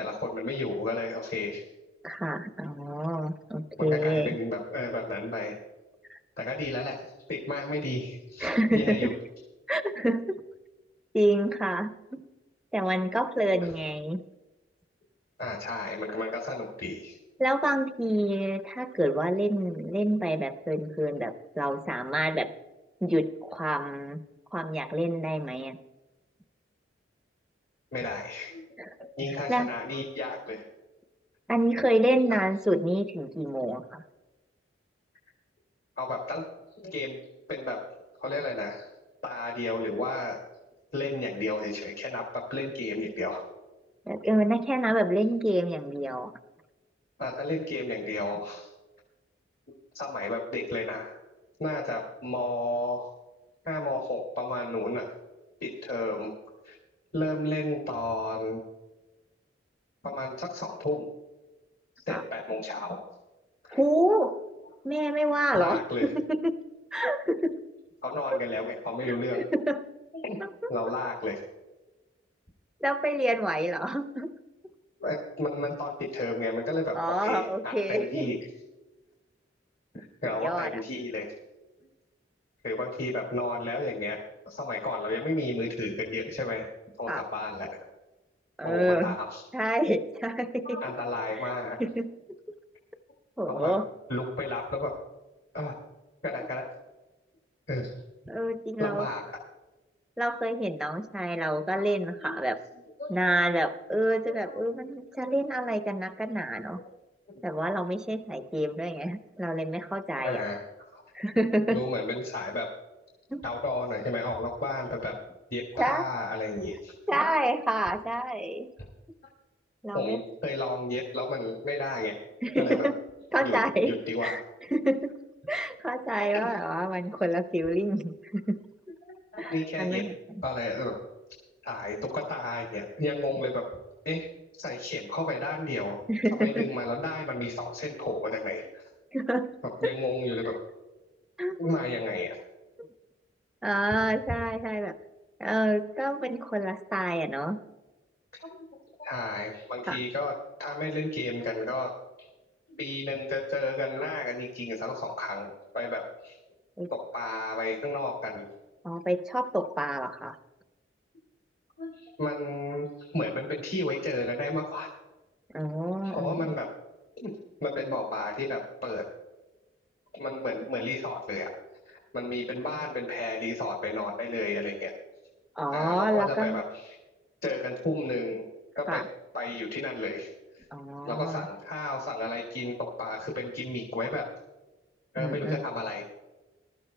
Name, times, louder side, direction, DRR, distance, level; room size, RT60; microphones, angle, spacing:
voice 1, 0.0-1.6 3.8-5.6 6.4-9.1 13.5-13.7 15.4-17.2 27.9-28.6 29.2-30.6 32.3-32.4 36.0-36.4 36.8-37.2 37.5-37.8 38.2-38.8 39.2-40.4 40.9-42.2 42.5-43.4 47.2-48.7 49.9-51.2 51.6-53.1 53.7-55.1 55.6-56.3 56.6-56.8 57.1-58.6 60.0-61.1 62.0-63.1 63.6-63.8 65.5-66.1 68.0-69.4 70.1-70.4 70.7-71.4 75.0-78.3 79.9-81.3 82.6-84.2 84.5-86.7 87.0-87.9 88.6-89.4 90.6-91.8 93.5-93.7 94.1-94.9 95.5-95.8 96.2-96.7 97.7-97.9 98.8-99.2 101.7-101.9 102.2-102.4 103.0-103.5 104.3-104.6 110.2-111.0 111.7-112.7 113.4-115.1 115.5-116.9 119.9-122.2 122.6-122.9 123.4-123.6 123.9-124.3 126.2-126.5 129.3-130.0 130.4-130.9 131.6-133.6 134.1-134.3 134.6-136.0 136.3-138.8 139.8-140.5 141.6-142.4 148.3-148.4 149.0-150.3 150.6-151.9 152.2-152.3 152.7-156.4 157.1-158.5 161.8-164.9 166.1-166.7 167.2-167.3 167.6-169.0 170.2-171.5 172.1-174.9 175.7-177.0 177.4-178.4 178.8-179.0 179.3-180.3 181.0-184.2 185.1-186.0, left 2 dB, 50° left, -1 dB, 2.1 m, -32 dB
voice 2, 2.0-4.3 6.1-6.2 8.4-9.1 9.7-10.4 11.1-12.2 12.7-14.2 17.4-22.5 23.0-24.2 24.5-25.8 28.8-28.9 29.5-29.7 31.5-34.0 44.1-46.3 62.1-62.2 63.7-64.4 64.8-66.6 66.9-67.6 69.3-69.8 70.4-70.5 72.8-74.3 76.9-78.4 80.4-80.8 87.1-87.2 88.6-89.2 89.5-90.8 91.8-92.1 93.4-93.8 98.3-99.1 100.2-102.6 103.1-106.8 107.4-110.4 111.1-111.8 113.3-113.4 115.8-116.1 117.1-118.7 119.8-120.2 122.4-122.9 123.3-123.9 124.2-124.4 124.7-125.1 125.5-128.6 129.4-130.1 136.1-136.7 139.1-139.5 141.4-141.6 143.6-144.9 145.4-147.6 149.9-150.0 156.8-156.9 158.8-160.4 165.5-166.5 175.6-176.6 178.9-179.0 180.7-181.4 185.2-185.6, right 1 dB, 5° right, 6 dB, 0.7 m, -28 dB
21.0 x 12.5 x 2.2 m, 1.1 s
head